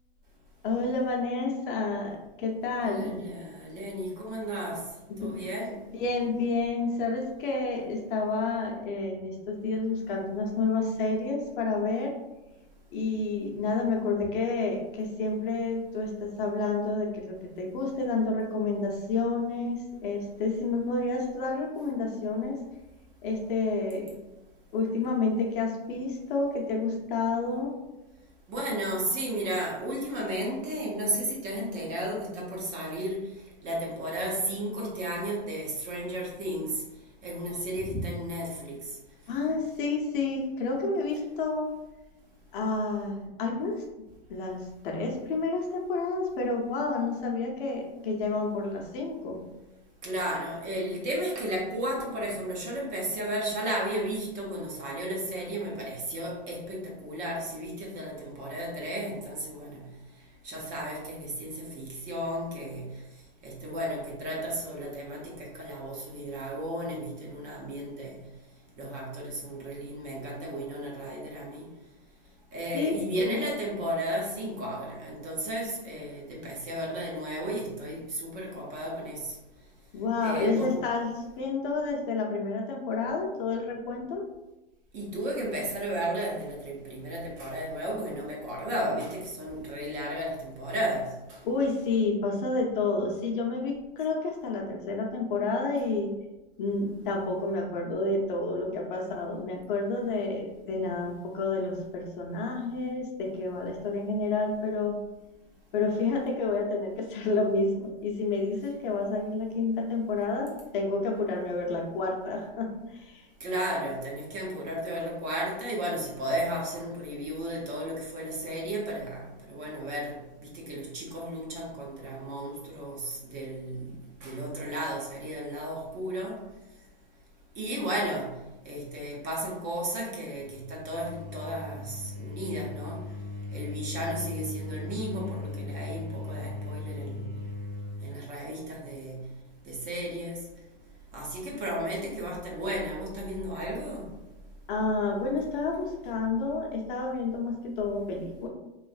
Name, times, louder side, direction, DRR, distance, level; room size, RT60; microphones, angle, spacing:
voice 1, 0.6-3.2 5.1-5.4 6.0-12.2 12.9-22.6 23.2-24.2 24.7-27.7 37.9-38.0 39.3-41.7 42.5-43.8 44.3-49.4 72.7-73.4 79.9-84.2 91.4-96.1 96.6-105.0 105.7-113.3 144.7-148.5, left 3 dB, 60° left, -1 dB, 0.8 m, -30 dB
voice 2, 2.8-4.8 5.2-5.7 28.5-33.3 33.6-36.8 37.2-38.8 50.0-59.9 60.4-62.8 63.4-68.2 68.8-71.7 72.5-79.3 80.2-80.8 84.9-91.4 113.4-123.9 124.2-126.4 127.6-128.3 128.6-133.0 133.5-137.3 138.0-139.2 139.6-140.4 141.1-144.1, right 1 dB, 25° right, -3 dB, 0.7 m, -34 dB
sound 1, 130.4-138.1, left 2 dB, 75° right, 1.3 m, -38 dB
3.1 x 2.5 x 2.4 m, 1.0 s
hypercardioid pair, 145°, 29 cm